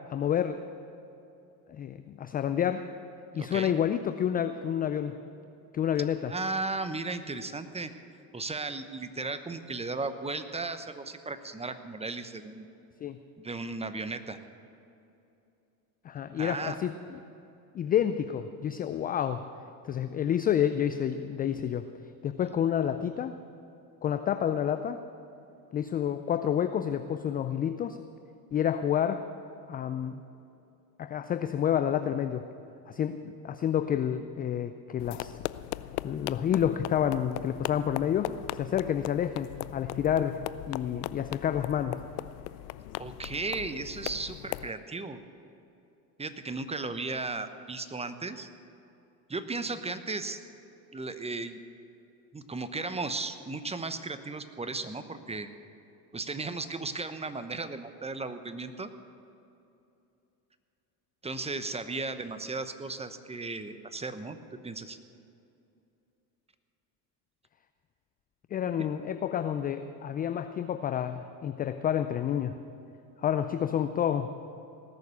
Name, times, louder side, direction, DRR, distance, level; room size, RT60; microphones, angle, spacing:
voice 1, 0.1-0.6 1.7-2.8 3.3-5.1 5.7-6.3 13.0-13.2 16.0-17.2 17.7-19.4 19.8-21.9 22.2-23.4 24.0-25.0 25.7-28.0 28.5-29.3 29.7-30.2 31.0-32.5 32.9-35.4 36.0-40.4 40.7-42.0 68.5-72.6 73.2-74.3, left 9 dB, 20° left, 10 dB, 0.3 m, -29 dB
voice 2, 3.4-3.7 6.3-7.9 8.3-12.7 13.4-14.4 16.4-16.8 43.0-45.2 46.2-48.5 49.3-50.4 50.9-51.6 52.3-55.5 56.1-58.9 61.2-65.0, right 3 dB, 10° right, 10 dB, 0.9 m, -35 dB
sound 1, 35.0-44.7, left 17 dB, 70° left, 0.6 m, -39 dB
19.0 x 6.8 x 8.4 m, 2.7 s
hypercardioid pair, 75°, 50 cm